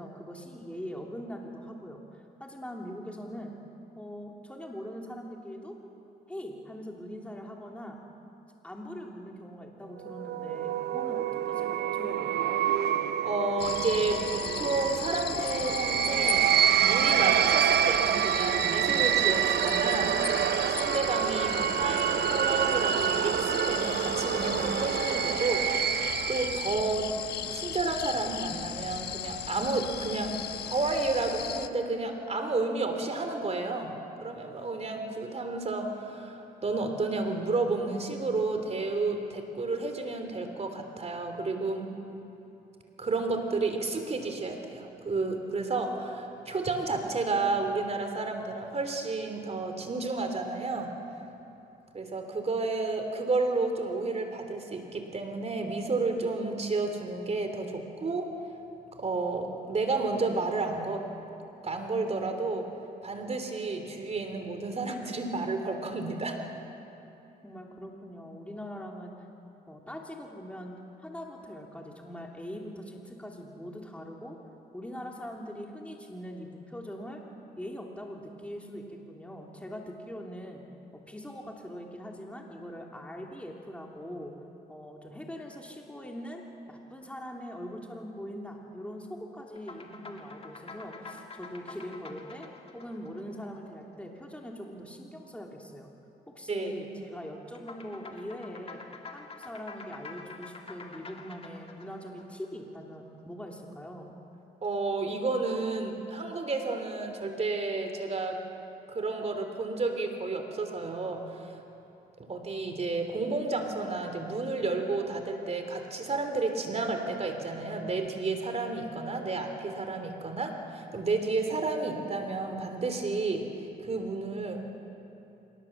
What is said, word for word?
그것이 예의에 어긋나기도 하고요. 하지만 미국에서는 어 전혀 모르는 사람들끼리도 "헤이." 하면서 눈인사를 하거나 안부를 묻는 경우가 있다고 들었는데 그거는 어떻게 생각하세요? 어 이제 보통 사람들한테 눈이 마주쳤을 때 그냥 미소를 지어주거나 상대방이 뭐 "하이, 헬로우라고 얘기했을 때는 같이 그냥 웃어주면 되고 또 더 친절한 사람을 만나면 그냥 아무 그냥 "How are you?"라고 했을 때 그냥 아무 의미 없이 하는 거예요. 그러면 뭐 그냥 굿 하면서 "너는 어떠냐?"고 물어보는 식으로 대우 대꾸를 해주면 될 것 같아요. 그리고 그런 것들이 익숙해지셔야 돼요. 그 그래서 표정 자체가 우리나라 사람들은 훨씬 더 진중하잖아요. 그래서 그거에 그걸로 좀 오해를 받을 수 있기 때문에 미소를 좀 지어주는 게 더 좋고 어 내가 먼저 말을 안, 걸, 안 걸더라도 반드시 주위에 있는 모든 사람들이 말을 걸 겁니다. 정말 그렇군요. 우리나라랑은 어, 따지고 보면 하나부터 열까지 정말 A부터 Z까지 모두 다르고 우리나라 사람들이 흔히 짓는 이 무표정을 예의 없다고 느낄 수도 있겠군요. 제가 듣기로는 어, 비속어가 들어있긴 하지만 이거를 알비에프라고 어, 좀 해변에서 쉬고 있는 나쁜 사람의 얼굴처럼 보인다 이런 속어까지 있는 걸로 알고 있어서 저도 길을 걸을 때 혹은 모르는 사람을 대할 때 표정에 조금 더 신경 써야겠어요. 혹시 네. 제가 여쭤본 거 이외에 한국 사람에게 알려주고 싶은 미국만의 문화적인 팁이 있다면 뭐가 있을까요? 어 이거는 한국에서는 절대 제가 그런 거를 본 적이 거의 없어서요. 어디 이제 공공장소나 이제 문을 열고 닫을 때 같이 사람들이 지나갈 때가 있잖아요. 내 뒤에 사람이 있거나 내 앞에 사람이 있거나 내 뒤에 사람이 있다면 반드시 그 문을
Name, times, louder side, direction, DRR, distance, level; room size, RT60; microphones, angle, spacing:
voice 1, 0.0-3.5 3.9-5.8 6.3-8.0 8.6-12.7 67.4-69.1 69.7-70.7 71.0-74.4 74.7-77.2 77.6-80.6 80.9-84.3 84.7-86.4 86.7-92.5 92.7-95.9 96.3-98.8 99.1-104.1, equal, 5° left, 0 dB, 3.0 m, -42 dB
sound 1, 10.0-26.8, right 11 dB, 80° right, 0.6 m, -27 dB
voice 2, 13.2-20.2 20.7-26.0 26.3-27.1 27.5-30.3 30.6-41.9 43.0-50.9 51.9-58.3 59.0-61.0 61.6-62.7 63.0-66.4 96.5-96.7 104.6-108.4 108.9-111.2 112.2-123.4 123.8-124.8, right 3 dB, 40° right, 5 dB, 3.4 m, -31 dB
sound 2, 13.6-31.7, left 9 dB, 85° left, 1.0 m, -36 dB
sound 3, 89.6-94.2 97.6-103.0, left 4 dB, 35° left, 2.2 m, -47 dB
26.0 x 19.0 x 7.5 m, 2.9 s
cardioid pair, 90°, 17 cm